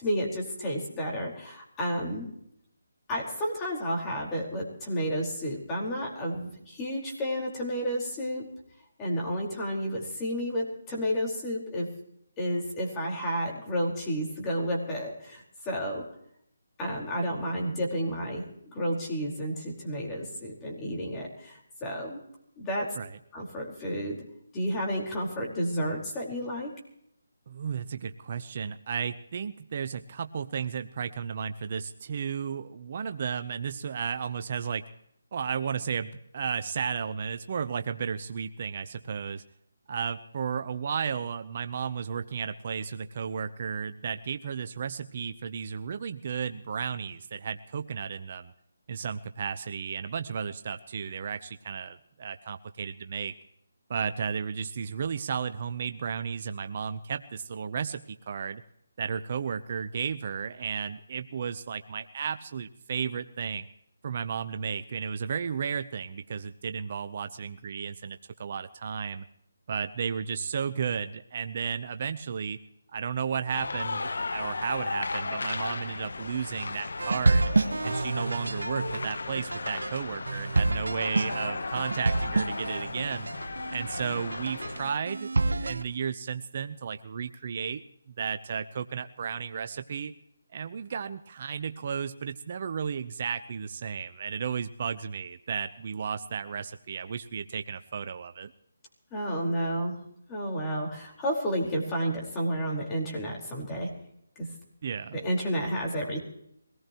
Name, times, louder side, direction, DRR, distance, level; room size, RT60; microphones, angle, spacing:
voice 1, 0.0-2.3 3.1-8.5 9.0-11.9 12.4-16.1 16.8-18.4 18.7-22.2 22.6-23.0 23.3-24.2 24.5-26.7 99.1-100.0 100.3-103.9 104.4-104.5 105.1-106.2, equal, 15° left, -2 dB, 4.6 m, -31 dB
voice 2, 27.5-34.8 35.3-39.4 39.9-48.5 48.9-53.3 53.9-58.6 59.0-63.7 64.0-69.2 69.7-72.6 72.9-77.4 77.8-83.3 83.7-87.8 88.2-90.1 90.5-98.5 104.8-105.2, right 6 dB, 40° right, 10 dB, 0.7 m, -33 dB
sound 1, 73.5-84.9, left 3 dB, 70° left, 0.9 m, -35 dB
sound 2, 77.0-85.8, right 3 dB, 80° right, 1.0 m, -29 dB
23.5 x 19.0 x 3.0 m, 0.73 s
hypercardioid pair, 165°, 0 cm